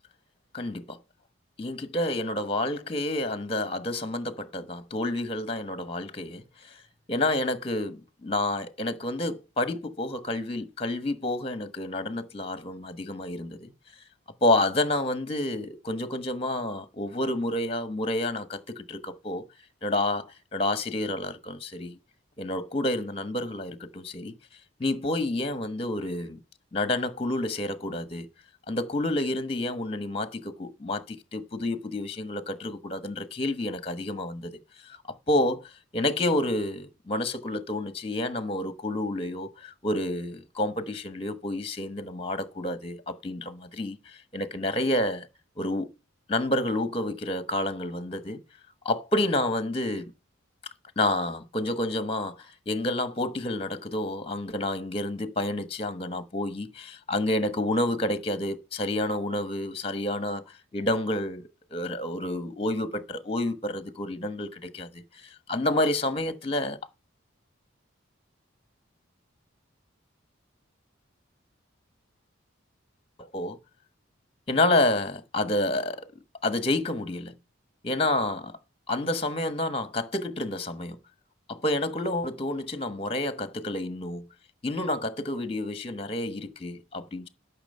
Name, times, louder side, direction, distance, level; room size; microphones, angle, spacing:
voice 1, 0.5-1.0 1.6-6.8 7.1-13.7 14.4-19.5 19.8-22.0 22.4-24.3 24.8-26.4 26.7-28.3 28.7-34.6 35.3-45.3 45.6-45.9 46.3-48.4 48.8-50.0 51.0-61.4 61.7-66.8 73.2-73.6 74.5-76.1 76.4-77.3 77.8-78.6 78.9-81.0 81.5-84.3 84.6-87.3, left 1 dB, 25° left, 1.1 m, -29 dB
13.0 x 6.0 x 5.5 m
head